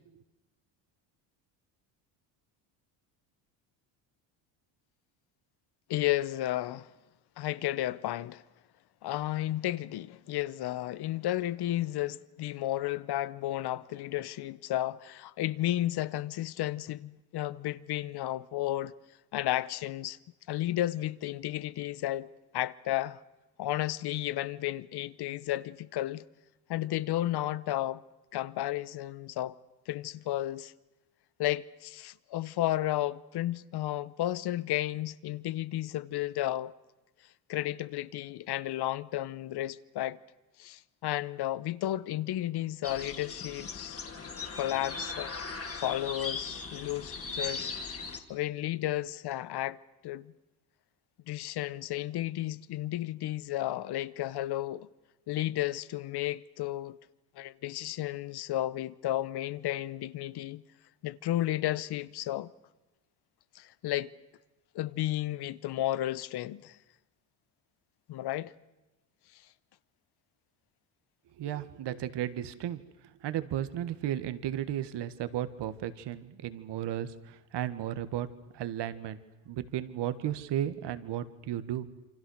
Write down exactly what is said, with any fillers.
Yes, uh, I get your point. Uh, integrity. Yes, uh, integrity is just the moral backbone of the leaderships. Uh, it means a consistency uh, between uh, word and actions. Uh, leaders with integrity act, act uh, honestly even when it is uh, difficult, and they do not uh, comparisons of principles like f- uh, for uh, prin- uh, personal gains. Integrity is a build uh, credibility and long-term respect, and uh, without integrity uh, leaderships collapse, uh, followers lose trust when leaders uh, act uh, decisions. Integrity is, integrity is uh, like uh, hello leaders to make thought and decisions uh, with uh, maintain dignity. The true leaderships uh, like uh, being with moral strength. Am I right? Yeah, that's a great distinct. And I personally feel integrity is less about perfection in morals and more about alignment between what you say and what you do.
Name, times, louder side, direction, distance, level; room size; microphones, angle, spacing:
voice 1, 5.9-6.9 7.4-8.4 9.0-18.9 19.3-20.2 20.5-22.3 22.5-23.2 23.6-26.2 26.7-28.0 28.3-29.6 29.9-30.7 31.4-36.7 37.5-40.2 40.6-44.0 44.5-45.5 45.8-47.7 48.3-49.8 50.0-50.3 51.3-54.9 55.3-57.0 57.4-60.6 61.0-62.5 63.5-64.1 64.7-66.8 68.1-68.5, left 14 dB, 55° left, 0.9 m, -33 dB
sound 1, 42.8-48.2, left 4 dB, 30° left, 3.0 m, -38 dB
voice 2, 71.4-72.8 73.2-78.3 78.5-79.2 79.5-81.9, right 11 dB, 60° right, 1.7 m, -34 dB
28.0 x 25.0 x 6.5 m
supercardioid pair, 95°, 47 cm